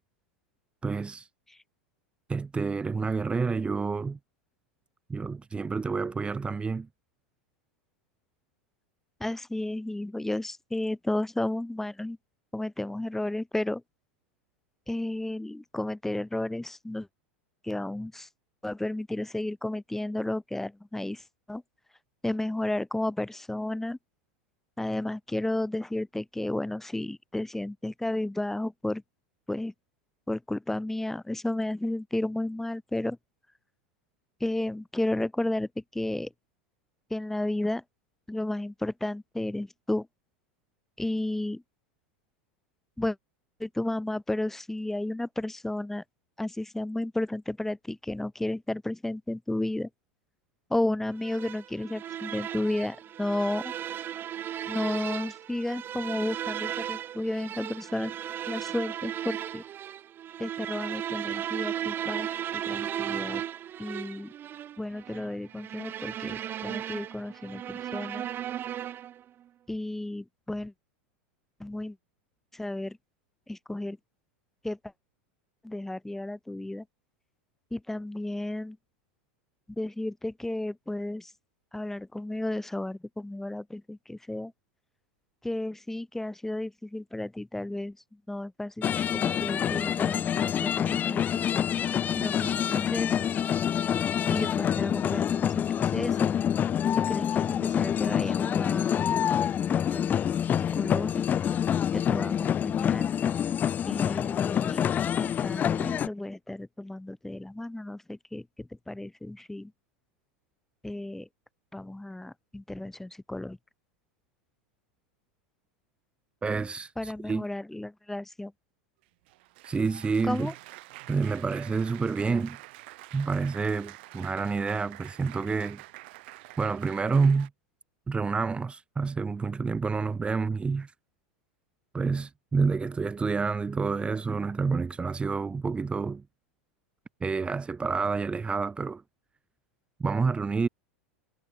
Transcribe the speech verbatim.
pues este, eres una guerrera y yo, yo siempre te voy a apoyar también. Así es, hijo. Yo sé, todos somos humanos y cometemos errores, pero el cometer errores no que vamos a permitir seguir cometiéndolo o quedarnos ahí, ¿no? De mejorar como persona. Además, quiero decirte que, bueno, si te sientes cabizbajo por, pues, por culpa mía, eso me hace sentir muy mal, pero eh, quiero recordarte que, que en la vida lo más importante eres tú. Y bueno, soy tu mamá, pero si hay una persona, así sea muy importante para ti, que no quiere estar presente en tu vida, o un amigo que no quiere estar presente en tu vida, no, no sigas como buscando ese refugio en esa persona, la sueltes porque te está robando tu energía, tu paz, tu tranquilidad. Y bueno, te lo doy de consejo porque vas a seguir conociendo personas y bueno, es muy saber escoger qué pa- dejar llegar a tu vida y también decirte que puedes hablar conmigo, desahogarte conmigo las veces que sea, que sí, que ha sido difícil para ti, tal vez no es fácil tampoco que entiendas lo que es un proceso y de pronto a lo mejor es un proceso y crees que es necesario que vayamos a un psicológico, que te vamos a manejar y mientras tanto voy a estar tomándote de la mano, no sé qué, qué te parece si eh, vamos a intervención psicológica Pues para sí, mejorar la relación. sí, sí, ¿Cómo? eh, me parece súper bien, me parece una gran idea, pues siento que, bueno, primero reunámonos, hace mucho tiempo no nos vemos y pues desde que estoy estudiando y todo eso, nuestra conexión ha sido un poquito eh, separada y alejada, pero vamos a reunir.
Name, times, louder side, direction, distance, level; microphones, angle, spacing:
voice 1, 0.8-1.3 2.3-4.2 5.1-6.9 116.4-117.5 119.6-120.5 121.1-122.6 123.1-125.8 126.6-127.5 128.1-130.9 131.9-136.2 137.2-139.0 140.0-140.7, right 4 dB, 15° right, 3.9 m, -28 dB
voice 2, 9.2-12.2 12.5-13.8 14.9-17.1 17.6-18.3 18.6-21.2 21.5-21.6 22.2-24.0 24.8-29.0 29.5-29.7 30.3-33.2 34.4-36.3 37.1-37.8 38.3-40.1 41.0-41.6 43.0-43.2 43.6-46.0 46.4-49.9 50.7-53.7 54.7-58.1 58.5-59.6 60.4-63.4 63.8-64.3 64.8-68.3 69.7-70.7 71.6-72.0 72.5-73.0 73.5-74.0 74.6-74.8 75.6-76.8 77.7-78.8 79.8-81.3 81.7-84.5 85.4-88.0 88.3-91.4 92.2-93.3 94.3-96.4 97.0-99.0 99.7-100.2 100.7-101.2 101.9-103.1 103.9-104.9 105.2-109.7 110.8-111.3 111.7-113.6 116.5-116.7 117.0-118.5 120.2-120.5, left 1 dB, 5° left, 5.0 m, -33 dB
sound 1, 51.2-69.2, right 11 dB, 35° right, 1.2 m, -36 dB
sound 2, 88.8-106.1, left 9 dB, 30° left, 0.6 m, -27 dB
Applause, 119.0-127.5, right 22 dB, 65° right, 5.2 m, -48 dB
hypercardioid pair, 105°, 6 cm